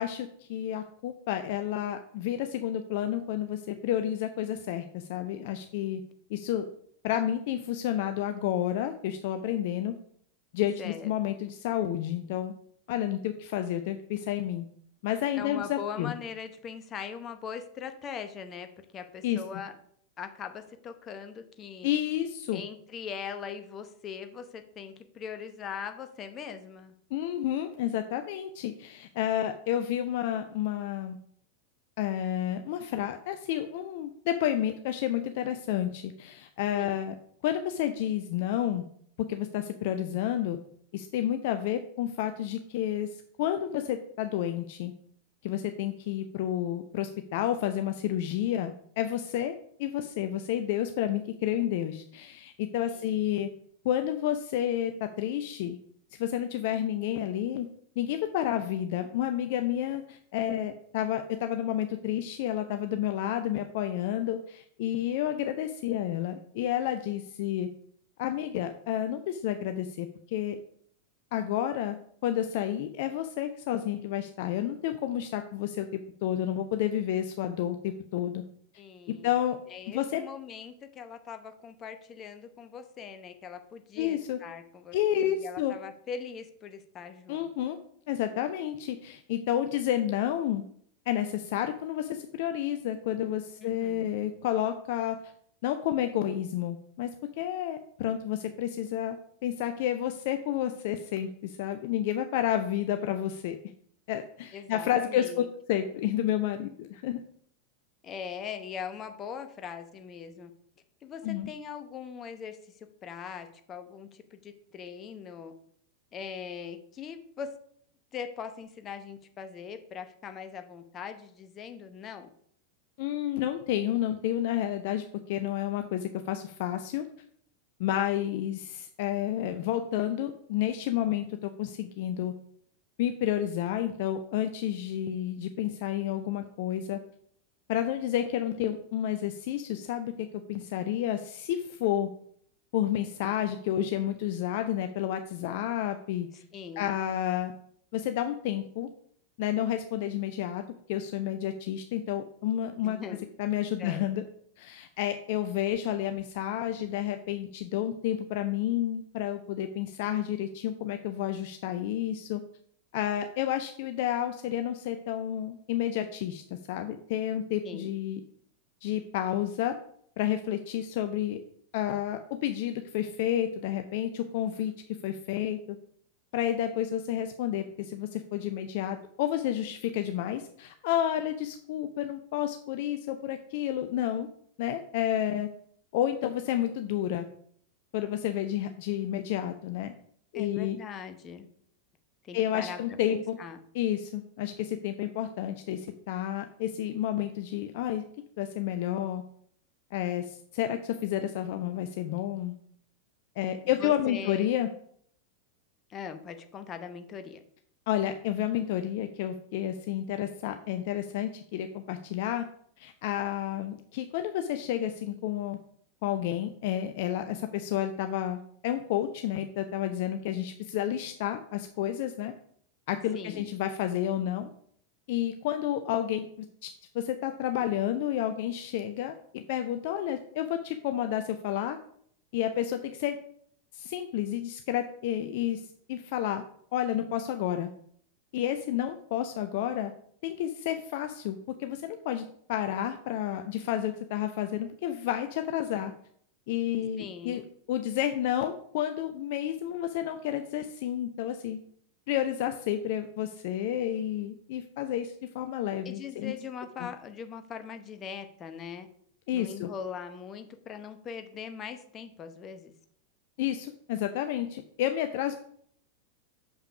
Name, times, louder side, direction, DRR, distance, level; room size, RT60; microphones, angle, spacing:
voice 1, 0.0-6.0 6.3-6.7 7.0-9.9 10.5-12.5 12.9-14.7 15.0-16.1 19.2-19.4 21.8-22.6 27.1-31.2 32.0-37.1 37.4-38.8 39.2-40.6 40.9-44.9 45.4-53.5 53.8-55.8 56.1-57.7 58.0-67.7 68.2-70.6 71.3-72.0 72.2-78.4 79.1-79.6 79.9-80.2 84.0-84.4 84.9-85.7 87.3-87.8 88.1-90.6 91.1-95.2 95.6-103.6 104.1-107.2 111.2-111.5 123.0-127.1 127.8-132.3 133.0-137.0 137.7-142.1 142.7-146.3 146.8-147.5 147.9-148.9 149.4-150.6 150.9-153.0 153.4-154.2 154.6-162.4 162.9-168.2 168.8-169.8 170.2-171.4 171.7-174.7 175.0-175.8 176.3-184.3 184.6-185.5 185.9-187.3 187.9-189.9 190.3-190.8 192.3-193.4 193.7-198.0 198.4-199.2 199.9-202.5 203.4-204.7 207.9-212.5 212.8-215.6 216.0-222.3 222.9-224.5 225.1-231.8 232.3-233.2 233.7-236.4 236.7-237.7 238.3-239.9 240.2-245.9 246.5-247.4 247.7-251.6 252.1-256.3 256.8-256.9 259.3-259.7 263.4-265.3, left 11 dB, 50° left, 8 dB, 0.5 m, -30 dB
voice 2, 10.8-11.1 15.4-18.7 18.9-19.7 20.2-21.9 22.5-26.9 36.7-37.0 52.9-53.1 78.8-79.4 79.7-87.5 93.6-94.0 104.5-105.5 108.0-110.5 111.0-115.5 116.1-117.6 118.1-122.3 146.3-146.9 152.8-153.2 153.8-154.1 167.6-167.9 190.3-191.5 192.2-192.8 193.1-193.6 203.6-204.5 205.9-207.4 223.1-223.5 247.0-247.5 255.8-258.9 259.3-262.7, left 7 dB, 30° left, 8 dB, 1.0 m, -41 dB
7.0 x 5.6 x 4.8 m, 0.64 s
figure-of-eight pair, 90°, 0 cm